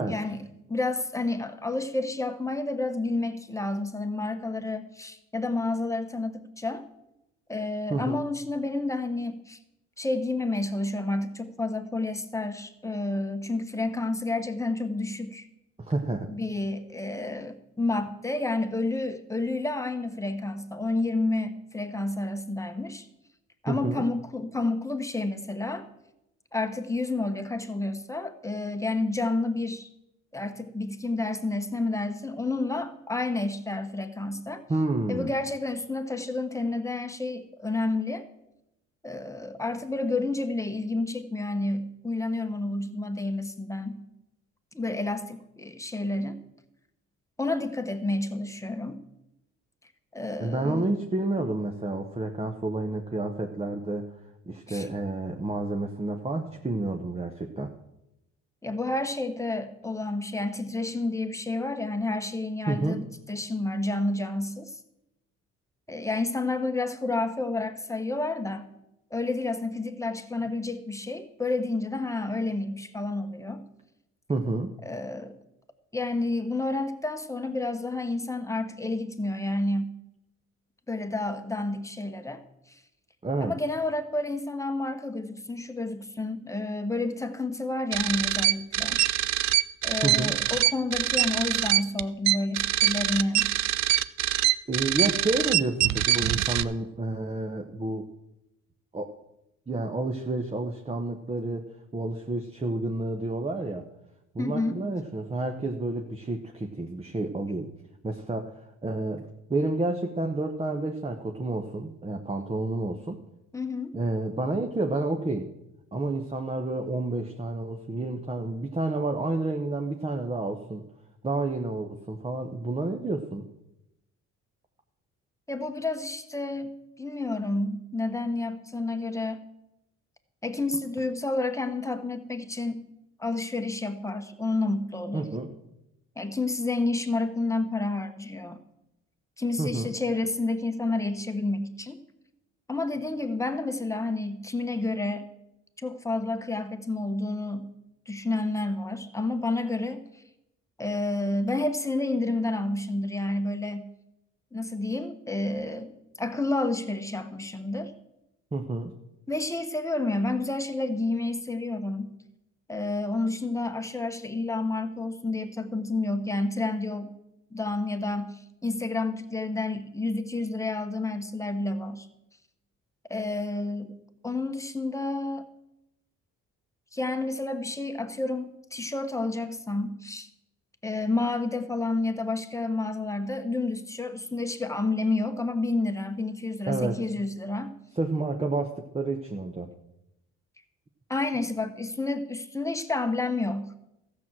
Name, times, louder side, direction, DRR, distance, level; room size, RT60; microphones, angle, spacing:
voice 1, 0.1-6.8 7.5-9.6 10.0-15.5 16.3-23.1 23.6-25.9 26.5-29.9 30.3-34.6 35.1-38.2 39.0-44.0 44.7-46.4 47.4-49.0 50.1-50.9 54.7-54.9 58.6-64.8 65.9-68.7 69.1-73.6 74.8-75.4 75.9-79.9 80.9-82.4 82.7-82.8 83.4-89.0 89.8-93.5 104.4-104.8 113.5-114.0 125.5-129.4 130.4-132.9 133.2-135.3 136.2-138.6 139.4-142.0 142.7-145.3 145.8-147.7 148.1-150.0 150.8-153.9 154.5-155.9 156.2-157.9 159.3-162.2 162.7-167.1 167.5-172.1 173.1-174.0 174.2-175.4 176.9-180.3 180.8-187.7 191.1-193.7, left 2 dB, 10° left, 8 dB, 1.1 m, -30 dB
voice 2, 7.9-8.2 15.8-16.3 23.7-24.0 34.7-35.3 50.4-54.1 54.5-57.7 62.7-63.0 74.3-74.7 83.2-83.5 90.0-90.4 94.7-98.1 98.9-99.1 99.7-101.7 101.9-103.9 104.3-107.7 108.0-108.5 108.8-113.2 113.9-115.5 115.9-120.9 121.2-123.5 135.1-135.5 139.6-139.9 158.5-158.9 186.7-187.0 188.0-189.7, right 2 dB, 20° right, 4 dB, 0.9 m, -30 dB
sound 1, 87.9-96.6, right 13 dB, 65° right, 0.5 m, -24 dB
14.0 x 6.2 x 7.4 m, 0.88 s
cardioid pair, 90°, 30 cm